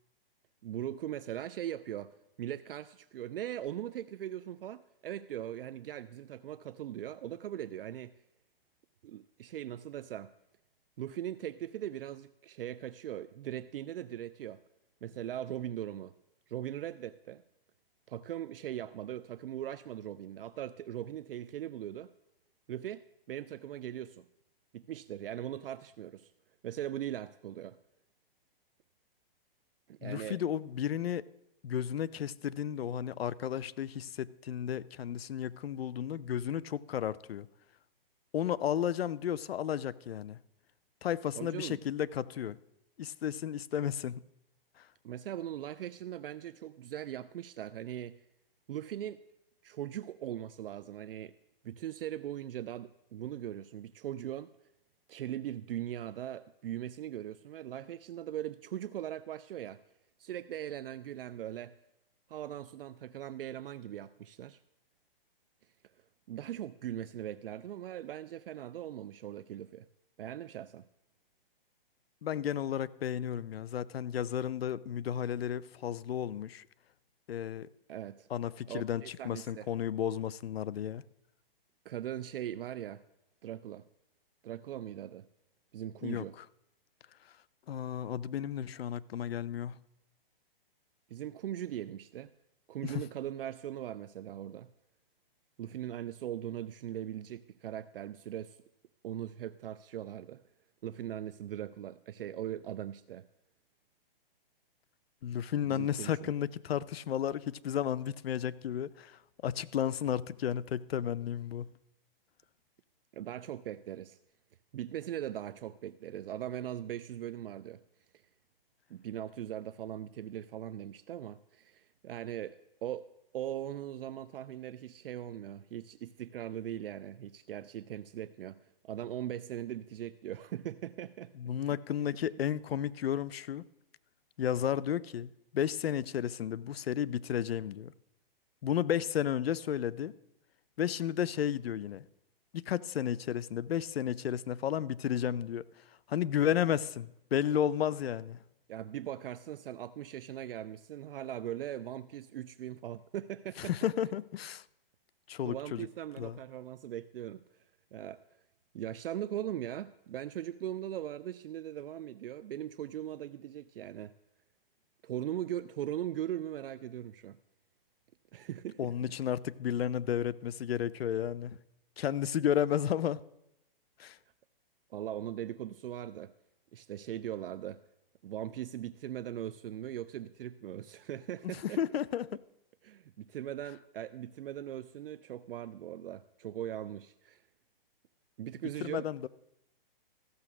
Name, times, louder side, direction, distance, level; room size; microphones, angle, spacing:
voice 1, 0.6-8.1 9.0-10.3 11.0-14.6 15.0-16.1 16.5-17.4 18.1-22.1 22.7-24.3 24.7-26.3 26.6-27.8 29.9-30.4 41.4-41.8 45.0-48.2 48.7-49.2 49.6-51.3 51.6-54.5 55.1-59.8 60.2-61.7 62.3-64.6 66.3-69.9 70.2-70.9 77.9-78.3 78.7-79.7 81.9-83.0 83.4-83.8 84.4-85.3 85.7-86.3 91.1-92.3 92.7-94.7 95.6-98.6 99.0-100.4 100.8-103.3 105.6-106.3 113.1-114.2 114.7-117.8 118.9-131.3 131.6-131.8 148.7-153.7 155.5-157.4 157.9-158.2 158.7-164.1 165.0-167.4 168.3-168.9 174.9-176.3 176.7-177.8 178.2-181.8 182.8-187.4 188.4-189.1, right 11 dB, 70° right, 0.5 m, -40 dB
voice 2, 30.0-31.2 31.6-37.5 38.3-40.4 41.0-42.6 43.0-44.2 72.2-76.6 77.3-77.7 78.3-81.0 86.0-86.3 87.7-89.8 92.8-93.0 105.2-111.7 131.4-133.6 134.4-137.9 138.6-140.1 140.8-142.1 142.5-145.6 146.1-148.4 153.6-154.6 155.3-155.9 156.2-156.4 168.8-171.6 172.0-173.2 174.0-174.2 181.8-182.3 188.8-189.3, left 10 dB, 90° left, 0.5 m, -33 dB
14.0 x 6.6 x 6.1 m
hypercardioid pair, 150°, 29 cm